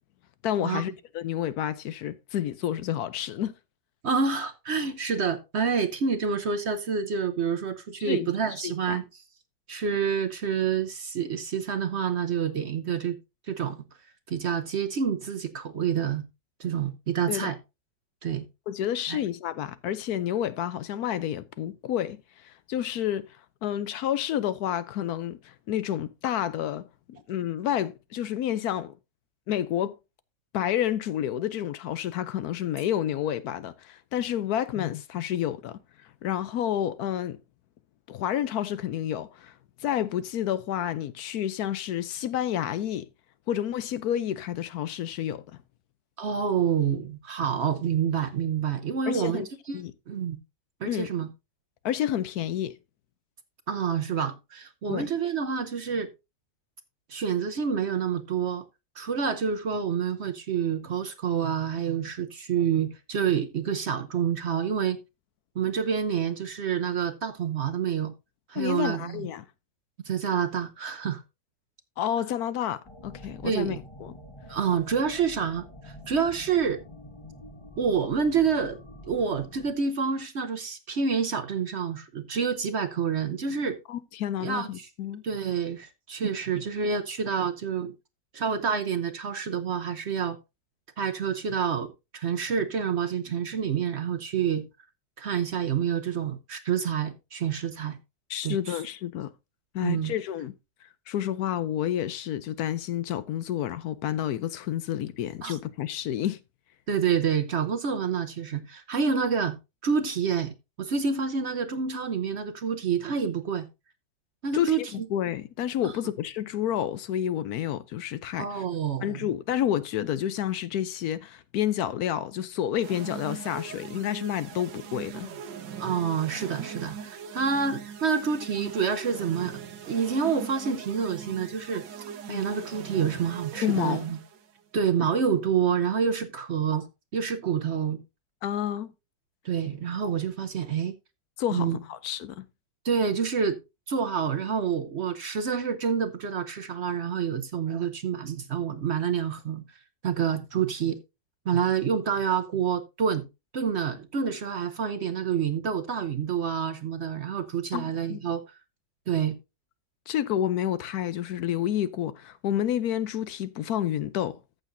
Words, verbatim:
但我还是啊觉得牛尾巴其实自己做是最好吃的。啊，是的，哎，听你这么说，下次就比如说出去不太是你可以试一下。喜欢吃吃西西餐的话，那就点一个这这种比较接近自己口味的这种一道对的，菜。对，我觉得试一下吧。而且牛尾巴好像卖的也不贵，就是嗯，超市的话，可能那种大的嗯外就是面向美国白人主流的这种超市，它可能是没有牛尾巴的，但是 Wegmans 它是有的。然后嗯，华人超市肯定有。再不济的话，你去像是西班牙裔或者墨西哥裔开的超市是有的，哦，好，明白明白，因为我而且很们这边，便宜。嗯，而且什嗯，么？而且很便宜。啊，是吧？我们对，这边的话，就是选择性没有那么多，除了就是说我们会去 Costco 啊，还有是去就是一个小中超，因为我们这边连就是那个大统华都没有，还那您在有那个哪里呀？我在加拿大。哦，加拿大。OK，我在美对，国。啊，主要是啥？主要是我们这个我这个地方是那种小偏远小镇上，只有几百口人，就是哦，天呐，那很，要去，嗯，对，确实就是要去到就稍微大一点的超市的话，还是要开车去到城市正儿八经城市里面，然后去看一下有没有这种食材，选食材。对，是的，是的。哎，这嗯。种，说实话，我也是，就担心找工作，然后搬到一个村子里边，就不太适应。对对对，找工作的话，那确实还有那个猪蹄，哎，我最近发现那个中超里面那个猪蹄它也不贵，那个猪蹄不猪蹄贵，但是我不怎么吃猪肉，所以我没有就是太关哦，注。但是我觉得，就像是这些边角料，就所谓边角料下水，应该是卖的都不贵的。哦，是的，是的，它那个猪蹄主要是怎么？以前我发现挺恶心的，就是，哎呀，那个猪蹄有什么好吃的？不毛。对，毛又多，然后又是壳，又是骨头，嗯，对，然后我就发现，哎。做好很嗯。好吃的。对，就是做好，然后我我实在是真的不知道吃啥了。然后有一次我们就去买，然后我买了两盒那个猪蹄，买了用高压锅炖，炖的炖的时候还放一点那个芸豆、大芸豆啊什么的，然后煮起来了以后，对，这个我没有太就是留意过，我们那边猪蹄不放芸豆。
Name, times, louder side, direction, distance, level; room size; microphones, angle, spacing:
voice 1, 0.4-3.5 8.0-8.3 8.6-9.0 17.3-17.5 18.7-23.4 23.6-28.9 29.5-30.0 30.5-35.8 36.2-37.4 38.1-39.5 39.8-43.1 43.5-45.4 49.1-49.5 49.7-49.9 50.8-51.1 51.8-52.7 54.9-55.1 68.6-69.4 72.0-73.8 74.0-74.1 83.9-85.2 98.3-99.3 99.7-100.5 101.1-106.4 114.5-118.6 119.0-125.3 133.6-134.1 138.4-138.9 141.4-142.5 157.7-158.2 160.1-164.4, left 11 dB, 70° left, 1.0 m, -29 dB
voice 2, 4.0-9.0 9.7-13.2 13.5-13.8 14.3-16.2 16.6-17.6 18.2-18.5 19.1-19.2 46.2-49.8 50.1-50.4 50.8-51.3 53.7-56.1 57.1-58.6 59.0-65.0 65.5-68.1 68.5-69.3 70.0-71.2 73.4-73.8 74.5-76.8 77.8-78.8 79.0-83.8 84.4-84.9 85.2-87.9 88.3-90.4 91.0-91.9 92.1-94.6 95.2-98.0 98.4-98.8 99.8-100.1 105.4-105.6 106.9-109.6 109.8-113.7 114.4-115.1 115.8-115.9 118.4-119.2 125.8-129.6 129.9-131.8 132.3-134.2 134.7-136.9 137.1-138.0 139.4-140.9 141.5-141.8 142.8-143.6 143.9-149.6 150.0-151.0 151.5-153.2 153.5-158.6 159.1-159.3, right 7 dB, 55° right, 0.7 m, -28 dB
Misty Limbo, 72.8-79.7, left 1 dB, 20° left, 1.0 m, -47 dB
sound 1, 122.8-134.4, right 8 dB, 75° right, 1.5 m, -40 dB
14.0 x 6.6 x 2.6 m
omnidirectional pair, 1.9 m